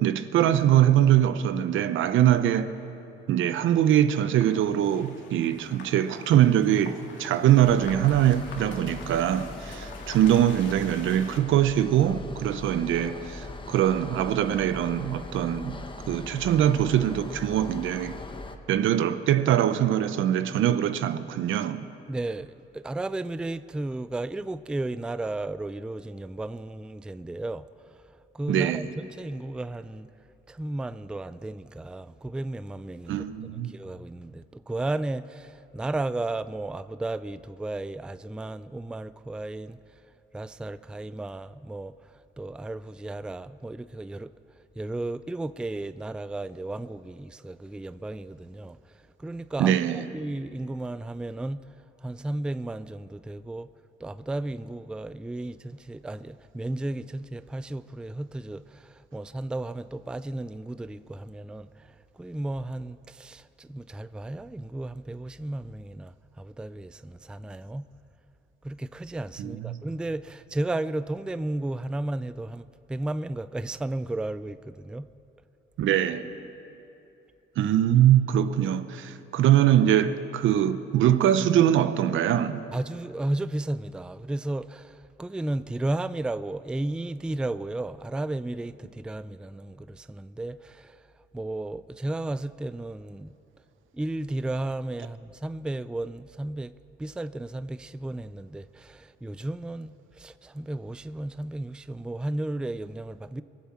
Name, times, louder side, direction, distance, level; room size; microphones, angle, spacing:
voice 1, 0.0-2.7 3.3-15.8 16.1-18.2 18.7-21.9 28.5-28.9 33.1-33.7 49.6-50.1 69.4-69.8 75.8-76.3 77.6-82.7, right 11 dB, 80° right, 0.7 m, -23 dB
sound 1, 4.3-11.4, left 4 dB, 70° left, 1.9 m, -46 dB
sound 2, 7.6-18.6, left 2 dB, 25° left, 0.9 m, -41 dB
voice 2, 22.1-28.0 28.3-30.1 30.5-33.2 33.7-39.8 40.3-44.3 44.8-48.8 49.2-51.6 52.0-53.7 54.0-67.9 68.6-75.1 82.7-91.0 91.3-93.4 93.9-103.4, right 2 dB, 5° right, 0.3 m, -34 dB
23.0 x 7.7 x 7.3 m
cardioid pair, 90°, 20 cm